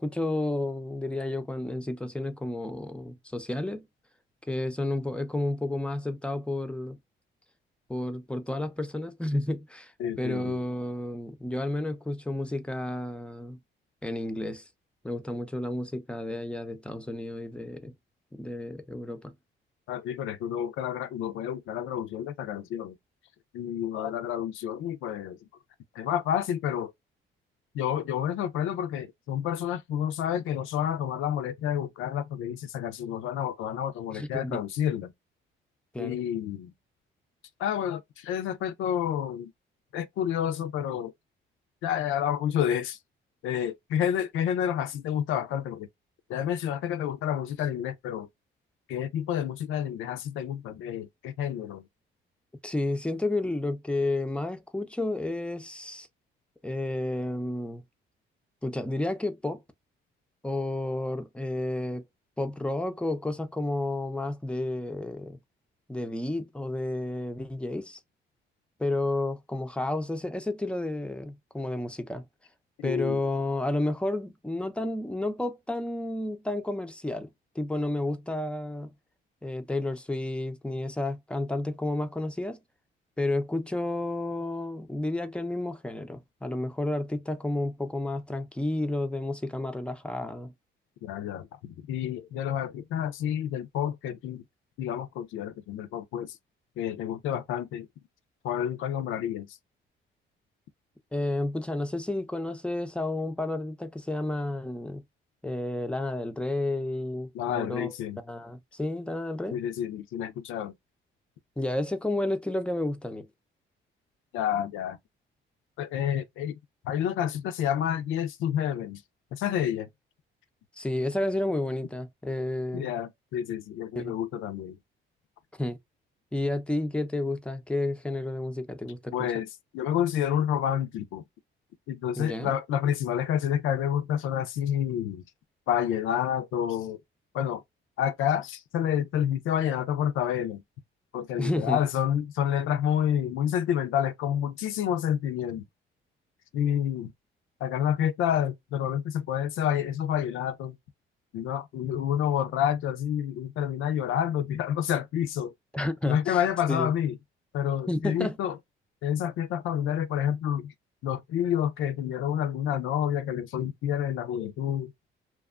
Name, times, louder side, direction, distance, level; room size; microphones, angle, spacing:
voice 1, 0.0-3.9 4.5-7.0 7.9-9.9 10.2-13.6 14.0-14.6 15.0-17.9 18.3-19.3 34.1-34.6 35.9-36.2 52.6-56.1 56.6-57.8 58.6-59.6 60.4-62.0 62.4-65.4 65.9-68.0 68.8-72.3 72.8-77.3 77.6-78.9 79.4-82.6 83.2-90.5 101.1-105.0 105.4-109.6 111.6-113.3 120.8-122.9 124.0-124.2 125.6-125.8 126.3-129.3 132.2-132.5 141.4-141.8 155.7-156.4 156.7-156.9 157.9-158.4, left 1 dB, 5° left, 0.5 m, -31 dB
voice 2, 10.0-10.6 19.9-23.0 23.5-25.4 26.0-26.9 27.7-35.1 36.0-36.7 37.6-39.5 39.9-41.1 41.8-43.0 43.4-45.9 46.3-48.3 48.9-51.9 72.8-73.2 91.0-94.4 94.8-96.4 96.8-97.9 98.4-99.6 107.3-108.2 109.5-110.7 114.3-115.0 115.8-116.5 116.8-119.0 119.3-119.9 122.7-124.8 129.1-129.5 129.7-131.2 131.9-135.2 135.7-137.0 137.3-137.6 138.0-140.6 141.1-145.6 146.5-147.1 147.6-150.8 151.3-155.5 156.1-157.2 157.5-158.6 159.0-160.7 161.0-164.9, left 10 dB, 85° left, 0.4 m, -29 dB
2.8 x 2.2 x 2.4 m
cardioid pair, 90°, 20 cm